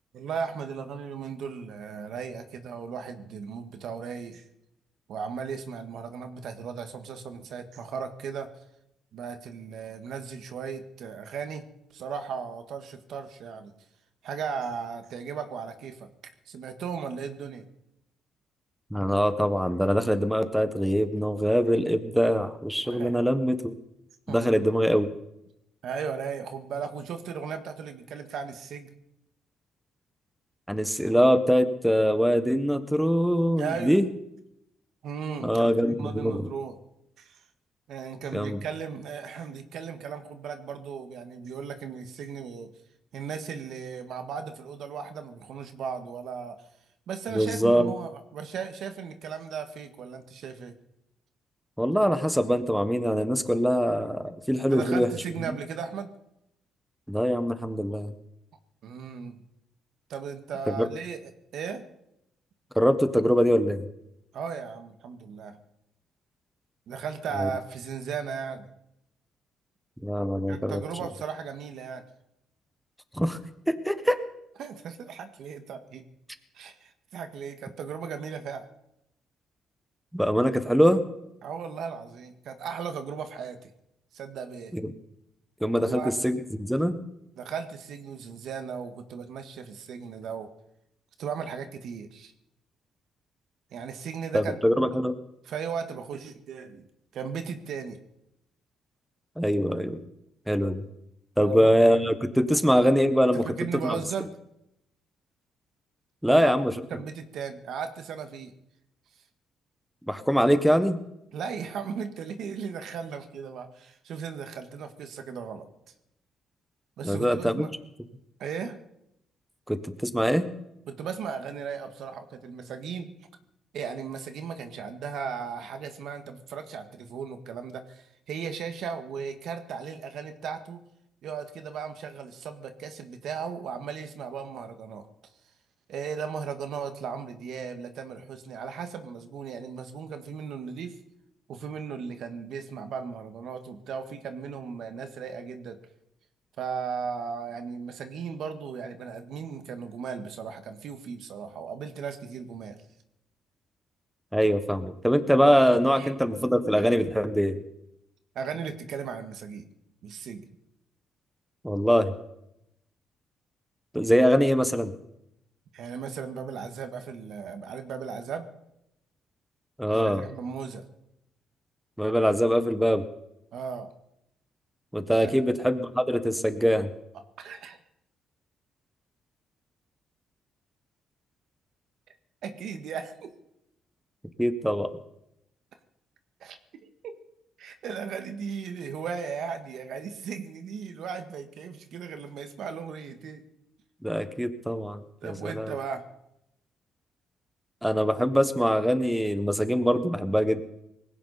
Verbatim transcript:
والله يا احمد، الاغاني اليومين دول آه، رايقه كده، والواحد المود بتاعه رايق، وعمال يسمع المهرجانات بتاعت الوضع عصام صاصا من ساعه ما خرج كده. بقت ال- منزل شويه اغاني بصراحه طرش في طرش يعني. حاجه تعجبك وعلى كيفك. سمعتهم ولا ايه الدنيا؟ انا اه طبعا ده انا دخل الدماغ بتاعت غيبنا وغاب الابداع والشغل انا لمته. دخل الدماغ قوي. ايوه رايق، خد بالك. وشفت الاغنيه بتاعته اللي بيتكلم فيها عن السجن؟ عن السئلة بتاعت آه، وادي النطرون دي. ايوه. امم اه كان في جامدة نادي موت. النطرون. يعني كان جامدة. بيتكلم بيتكلم كلام، خد بالك برضو، يعني بيقول لك ان السجن، الناس اللي مع بعض في الاوضه الواحده ما بيخونوش بعض ولا. بس انا شايف ان بالظبط. هو شا- شايف ان الكلام ده فيك، ولا انت شايف ايه؟ والله على حسب بقى انت مع مين، يعني الناس كلها في انت الحلو وفي دخلت الوحش. سجن قبل كده يا احمد؟ لا يا عم الحمد لله. امم طب انت جربت ليه ايه؟ جربت التجربة دي ولا ايه؟ اه يا عم الحمد لله. دخلت في زنزانه يعني. لا ما ما كانت جربتش. تجربه بصراحه جميله يعني. تضحك ليه طيب؟ تضحك ليه؟ كانت تجربه جميله فعلا. بأمانة كانت حلوة. اه والله العظيم كانت احلى تجربه في حياتي. صدق بيه. يوم يوم ما دخلت والله السجن زنزانة. دخلت السجن وزنزانه، وكنت بتمشى في السجن ده، وكنت بعمل حاجات كتير. يعني السجن ده كانت كان التجربة حلوة. في اي وقت بخش. كان بيتي التاني. ايوه ايوه. حلو ده. طب والله آه، كنت بتسمع اغاني ايه بقى انت لما كنت فاكرني بتطلع في السجن؟ بهزر؟ لا يا عم شو. كان بيتي التاني، قعدت سنه فيه. محكوم عليك يعني. لا يا عم، انت ليه إيه اللي دخلنا في كده بقى؟ شفت انت دخلتنا في قصه كده غلط. بس كنت لا، طب بسمع ايه؟ كنت بتسمع ايه؟ كنت بسمع اغاني رايقه بصراحه، وكانت المساجين، يعني المساجين ما كانش عندها حاجه اسمها انت ما بتتفرجش على التليفون والكلام ده. هي شاشه وكارت عليه الاغاني بتاعته. يقعد كده بقى مشغل الصب الكاسيت بتاعه، وعمال يسمع بقى مهرجانات. إيه لا مهرجانات لعمرو دياب، لا تامر حسني، على حسب المسجون. يعني المسجون كان في منه النضيف، وفي منه اللي كان بيسمع بقى المهرجانات وبتاع، وفي كان منهم ناس رايقه جدا. ف يعني المساجين برضو يعني بني ادمين كانوا جمال بصراحه، كان فيه وفيه بصراحه، وقابلت ناس كتير جمال. ايوه فاهمك. طب انت بقى نوعك انت المفضل في الاغاني بتحب ايه؟ اغاني اللي بتتكلم عن المساجين والسجن. والله. زي اغاني ايه مثلا؟ يعني مثلا باب العذاب، قافل. عارف باب العذاب بتاعت اه. احمد موزة؟ باب العذاب قافل الباب. اه. وانت اكيد شغال. بتحب حضرة السجان. اكيد يعني. اكيد طبعا. الاغاني دي هوايه يعني، اغاني السجن دي الواحد ما يكيفش كده غير لما يسمع لهم اغنيتين. ده اكيد طبعا يا طب وانت سلام. بقى؟ انا بحب اسمع اغاني المساجين برضو بحبها جدا.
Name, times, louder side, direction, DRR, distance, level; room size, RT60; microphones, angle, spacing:
voice 1, 0.1-4.4 5.1-8.5 9.1-13.7 14.2-16.1 16.5-17.6 22.8-23.2 24.3-24.5 25.8-28.9 33.6-34.0 35.0-35.7 36.0-36.8 37.2-37.4 37.9-42.7 43.1-46.6 47.1-50.7 54.7-56.1 58.8-59.4 60.1-61.8 64.3-65.6 66.9-68.7 70.5-72.0 74.6-76.0 76.5-78.7 81.4-83.7 84.1-84.7 85.8-86.2 87.4-90.5 91.2-92.3 93.7-94.6 95.4-96.8 97.1-98.0 101.4-101.7 103.3-104.3 106.3-106.5 106.9-108.5 111.3-115.7 117.0-117.7 118.4-118.8 120.9-123.1 123.7-130.8 131.2-135.1 135.9-141.0 141.5-145.8 146.6-152.8 155.9-156.1 158.3-159.7 160.0-160.4 165.7-168.5 169.9-170.9 173.5-173.9 175.2-175.4 177.4-177.8 182.4-183.3 186.4-187.2 187.6-193.4 195.2-196.0, right 6 dB, 75° right, 8 dB, 1.6 m, -36 dB
voice 2, 18.9-23.7 24.3-25.1 30.7-34.1 35.4-36.5 38.3-38.6 47.3-47.9 51.8-55.1 55.4-55.5 57.1-58.1 60.8-60.9 62.7-63.9 67.4-67.5 70.0-70.8 73.1-73.4 73.7-74.2 80.1-81.0 84.7-84.9 85.6-87.0 94.3-95.1 99.4-100.0 100.5-100.8 101.4-103.5 103.8-104.0 106.2-106.7 110.1-111.0 117.0-117.7 119.7-120.5 154.3-157.6 161.6-162.1 163.9-164.9 169.8-170.2 172.0-173.0 174.9-176.9 184.4-184.9 194.0-195.7 197.8-200.6, equal, 5° right, 10 dB, 1.4 m, -23 dB
20.0 x 16.5 x 4.2 m, 0.81 s
cardioid pair, 90°, 0 cm